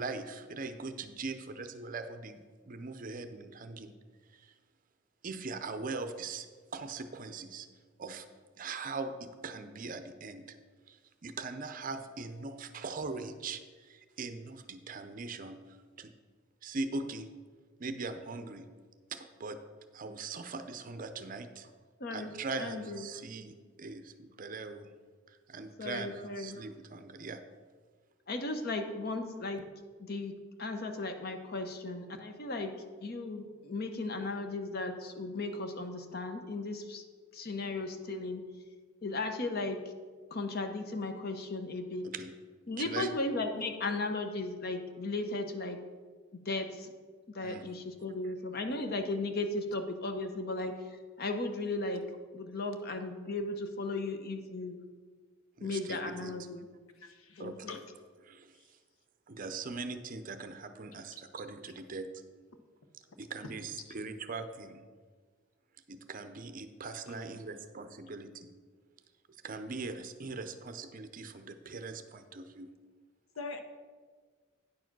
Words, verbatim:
life, whether you go to jail for the rest of your life or they remove your head and hanging, if you are aware of these consequences of how it can be at the end, you cannot have enough courage, enough determination to say, okay, maybe I'm hungry, but I will suffer this hunger tonight right. and try and, and see a better and try and sorry. sleep with hunger. Yeah. I just like want like the answer to like my question, and I feel like you making analogies that would make us understand in this scenario stealing is actually like contradicting my question a bit. Okay. Different ways like make analogies like related to like death that you should stay away from. I know it's like a negative topic, obviously, but like I would really like would love and be able to follow you if you made that analogy. Okay. There's so many things that can happen as according to the death. It can be a spiritual thing. It can be a personal irresponsibility. It can be an irresponsibility from the parents' point of view. Sorry.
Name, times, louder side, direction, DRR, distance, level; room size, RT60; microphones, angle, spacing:
voice 1, 0.0-4.0 4.3-4.5 5.2-6.5 6.7-7.7 8.0-8.3 8.6-10.5 10.9-15.6 16.0-16.1 16.6-17.3 17.8-18.7 19.1-19.6 19.9-21.5 22.1-25.0 25.3-27.4 42.0-42.3 42.8-43.1 47.4-47.6 55.6-56.5 57.4-57.7 58.2-58.5 59.3-62.1 63.2-64.9 65.9-68.5 69.4-72.7, right 3 dB, 40° right, 9 dB, 0.5 m, -41 dB
voice 2, 22.0-23.1 25.8-26.6 28.3-29.6 30.0-30.3 30.6-32.7 33.0-37.0 37.3-38.4 39.0-39.8 40.3-42.1 42.7-45.8 46.3-46.9 47.3-50.7 51.2-52.0 52.3-54.8 55.6-56.7 57.4-57.8, left 2 dB, 45° left, 7 dB, 0.8 m, -36 dB
voice 3, 57.0-57.8 63.4-63.5 73.4-73.6, left 3 dB, 80° left, 7 dB, 0.9 m, -43 dB
9.7 x 4.7 x 6.0 m, 1.5 s
head